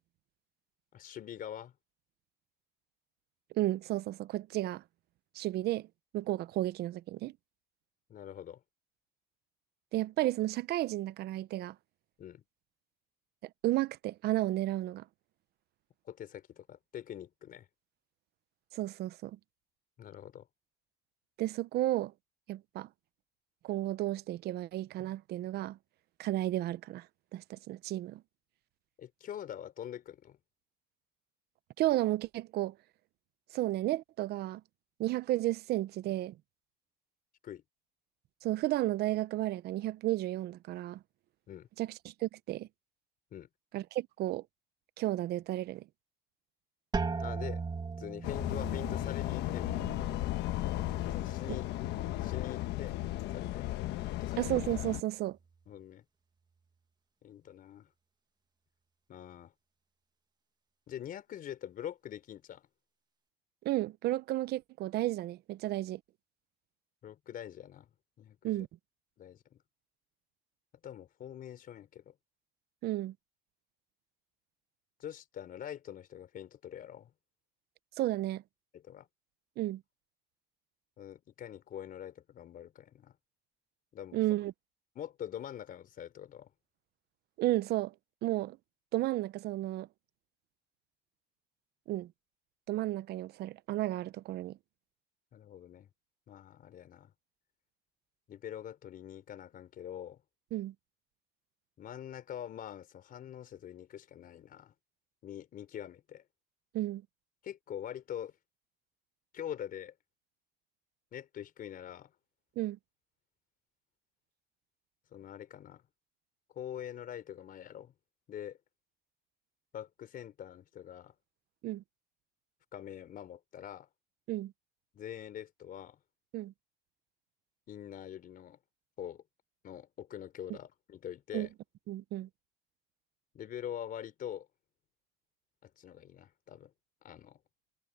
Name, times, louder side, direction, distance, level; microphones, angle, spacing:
voice 1, 0.9-1.7 8.1-8.6 12.2-12.4 16.0-17.7 20.0-20.5 29.0-30.4 37.4-37.6 41.5-41.7 43.3-43.5 47.2-47.6 48.0-49.8 51.1-51.7 52.2-53.0 53.3-53.8 54.1-54.5 55.7-56.0 57.2-57.9 59.1-59.5 60.9-62.7 67.0-67.9 68.2-68.7 69.2-69.6 70.8-72.1 75.0-77.1 78.7-79.1 81.0-83.2 83.9-84.2 84.9-86.5 95.3-95.9 96.3-97.1 98.3-100.2 101.8-104.7 105.2-106.2 107.4-108.4 109.3-109.9 111.1-112.1 115.1-115.8 116.5-117.9 118.3-118.6 119.7-121.1 122.7-123.9 124.9-126.0 127.7-128.6 129.0-129.2 129.6-131.5 133.3-134.5 135.6-136.7 137.0-137.4, left 10 dB, 55° left, 4.4 m, -44 dB
voice 2, 3.5-4.8 5.3-5.9 6.1-7.3 9.9-11.7 13.6-15.0 18.7-19.3 21.4-22.1 22.5-22.9 23.6-25.8 26.2-27.1 27.3-28.2 31.8-32.7 33.5-34.6 35.0-36.4 38.4-41.0 41.8-42.7 43.7-44.4 45.0-45.8 54.4-55.4 63.6-66.0 68.4-68.7 72.8-73.1 78.0-78.4 79.6-79.8 84.1-84.5 87.4-87.9 88.2-88.6 88.9-89.9 91.9-92.1 92.7-94.6 100.5-100.7 106.7-107.0 112.6-112.8 121.6-121.8 124.3-124.5 126.3-126.5 131.3-131.5 131.9-132.3, right 15 dB, 70° right, 0.7 m, -33 dB
sound 1, 46.9-52.6 52.9-53.6 54.1-54.5, right 4 dB, 25° right, 1.7 m, -40 dB
sound 2, 48.2-55.0, left 16 dB, 80° left, 1.3 m, -35 dB
cardioid pair, 110°, 17 cm